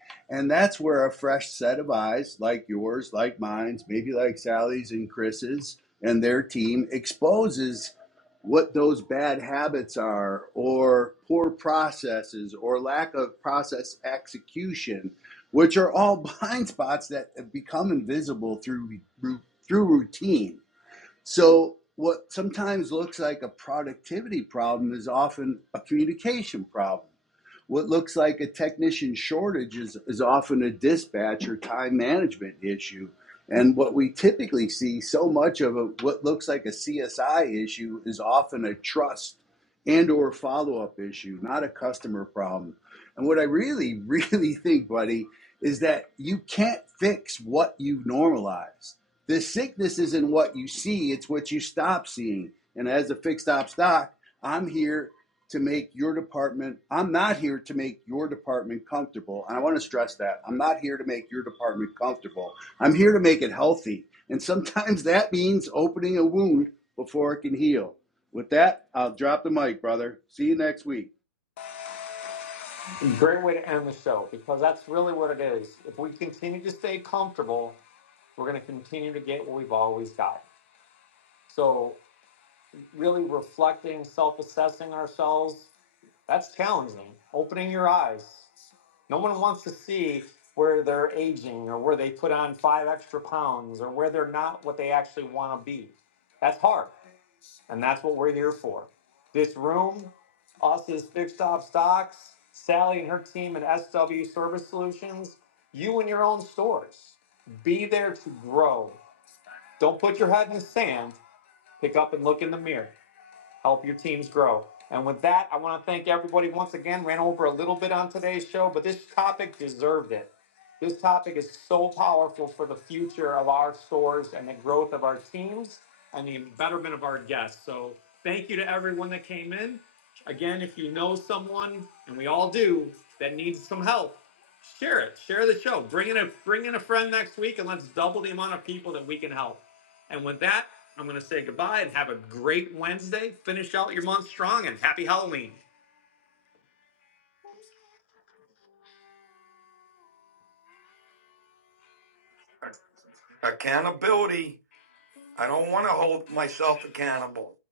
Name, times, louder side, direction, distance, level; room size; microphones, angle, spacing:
voice 1, 0.0-5.7 6.0-7.9 8.4-19.4 19.7-20.6 20.9-21.7 22.0-25.6 25.9-27.0 27.5-39.3 39.9-45.3 45.6-48.9 49.3-52.5 52.8-54.1 54.4-55.1 55.5-64.0 64.3-66.7 67.0-67.9 68.3-71.1, equal, ahead, 0.4 m, -25 dB
voice 2, 71.6-77.7 78.4-80.4 81.6-81.9 82.7-85.6 86.3-88.4 89.1-90.3 90.6-95.9 96.4-97.1 97.4-98.9 99.3-100.1 100.6-102.3 102.6-105.3 105.7-106.9 107.5-109.0 109.5-111.2 111.7-112.9 113.2-120.3 120.8-125.8 126.1-127.9 128.2-129.8 130.3-134.2 134.6-139.6 140.1-145.6 147.4-147.6 155.2-155.4, left 8 dB, 45° left, 1.0 m, -27 dB
voice 3, 153.4-154.5 155.4-157.5, right 4 dB, 75° right, 1.2 m, -25 dB
4.6 x 3.7 x 3.1 m
figure-of-eight pair, 120°, 9 cm